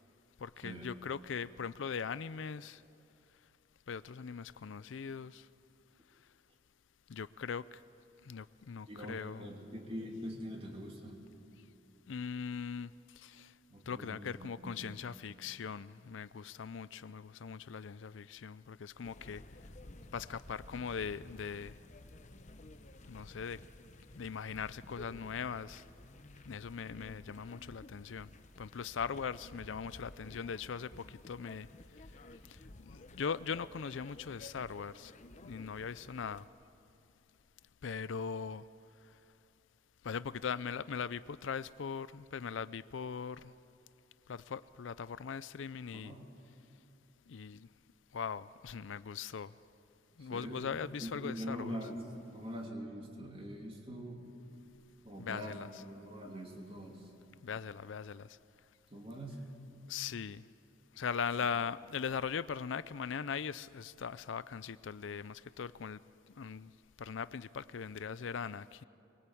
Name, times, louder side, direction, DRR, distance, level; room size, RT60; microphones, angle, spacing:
voice 1, 0.4-2.8 3.9-5.5 7.1-7.8 8.2-9.5 12.1-13.5 13.9-19.4 20.1-21.7 23.1-23.6 24.2-25.8 26.5-28.3 28.6-31.7 32.5-35.1 35.4-36.5 37.8-38.7 40.0-43.5 44.3-46.2 47.3-47.7 48.1-49.5 50.2-51.8 55.2-55.7 57.4-58.3 59.9-60.4 61.0-66.0 66.4-66.7 67.0-68.8, left 6 dB, 75° left, 17 dB, 0.5 m, -40 dB
voice 2, 8.9-11.2 13.7-14.9 20.0-20.1 45.9-46.3 50.2-50.7 51.0-54.3 55.0-57.1 58.9-59.5, equal, 30° right, 1 dB, 3.0 m, -44 dB
sound 1, 19.0-36.5, left 1 dB, 35° left, 1.0 m, -54 dB
23.5 x 22.0 x 8.5 m, 2.9 s
head